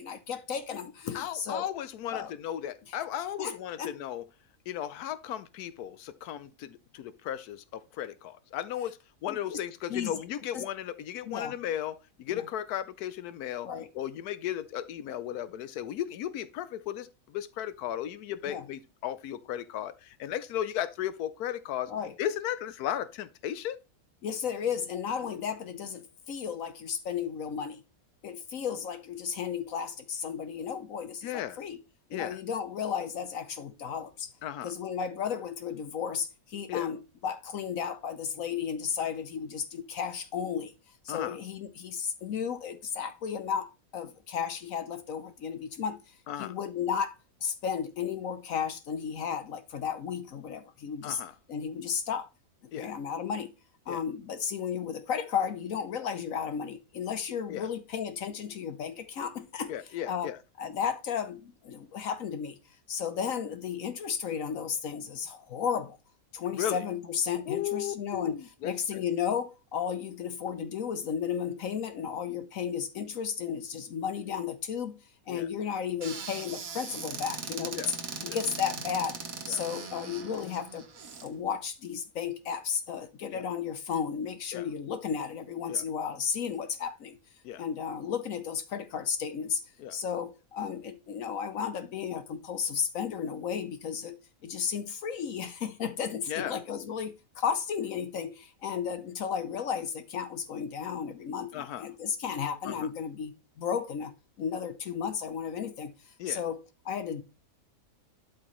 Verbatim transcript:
and I kept taking them. I, so, I always wanted uh, to know that. I, I always wanted to know, you know, how come people succumb to to the pressures of credit cards? I know it's one of those things because you know when you get one in the, you get one yeah. in the mail, you get a credit card application in the mail, right. or you may get an email, whatever. They say, well, you you'll be perfect for this this credit card, or even your bank yeah. may offer you a credit card. And next thing you know, you got three or four credit cards. Right. Isn't that there's a lot of temptation? Yes, there is, and not only that, but it doesn't feel like you're spending real money. It feels like you're just handing plastic to somebody. You know, boy, this is yeah. like free. You yeah. know, you don't realize that's actual dollars. Because uh-huh. when my brother went through a divorce, he yeah. um, got cleaned out by this lady and decided he would just do cash only. So uh-huh. he he knew exactly amount of cash he had left over at the end of each month. Uh-huh. He would not spend any more cash than he had, like for that week or whatever. He would just uh-huh. then he would just stop. Okay, yeah. I'm out of money. Yeah. Um, but see, when you're with a credit card, you don't realize you're out of money unless you're yeah. really paying attention to your bank account. yeah, yeah, uh, yeah. That um, happened to me. So then the interest rate on those things is horrible. twenty-seven percent really? interest, you know, and That's next thing you know, all you can afford to do is the minimum payment, and all you're paying is interest, and it's just money down the tube, and yeah. you're not even paying the principal back, you know, yeah. it gets that bad. So uh, you really have to uh, watch these bank apps, uh, get it on your phone, make sure yeah. you're looking at it every once yeah. in a while, seeing what's happening, yeah. and uh, looking at those credit card statements. Yeah. So, um, it, you know, I wound up being a compulsive spender in a way because it, it just seemed free. It didn't seem yeah. like it was really costing me anything. And uh, until I realized the account was going down every month, uh-huh. this can't happen. Uh-huh. I'm going to be broke in a, another two months. I won't have anything. Yeah. So I had to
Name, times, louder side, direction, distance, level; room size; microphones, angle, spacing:
voice 1, 0.0-1.7 2.1-2.3 2.9-3.0 3.4-3.9 9.3-9.6 9.9-10.2 10.5-10.6 11.2-11.5 12.3-12.5 13.6-13.9 18.5-18.6 21.9-22.1 24.2-27.8 28.2-31.8 32.1-34.3 34.6-40.7 41.0-46.0 46.4-51.2 51.5-52.3 52.8-53.5 53.9-60.3 60.6-62.6 62.9-66.0 66.3-77.9 78.2-79.2 79.5-80.9 81.2-87.2 87.6-89.6 89.9-107.2, left 7 dB, 65° left, 1.1 m, -34 dB
voice 2, 1.1-4.2 4.7-9.0 9.2-13.7 13.9-17.1 17.3-21.9 22.2-23.8 31.2-31.6 32.1-32.4 34.4-34.7 36.7-36.9 41.1-41.4 46.3-46.5 51.0-51.3 52.7-52.9 53.9-54.0 57.5-57.7 59.7-60.4 66.6-66.8 67.5-69.0 75.3-75.5 77.7-77.9 78.3-78.4 79.5-79.6 83.3-83.4 84.5-84.7 85.7-85.8 87.4-87.6 89.8-90.0 96.3-96.6 101.5-101.8 102.7-102.9 106.2-106.4, left 11 dB, 90° left, 1.2 m, -35 dB
Squeak / Cupboard open or close, 76.0-81.3, right 5 dB, 65° right, 1.6 m, -39 dB
12.0 x 5.0 x 3.1 m
omnidirectional pair, 1.6 m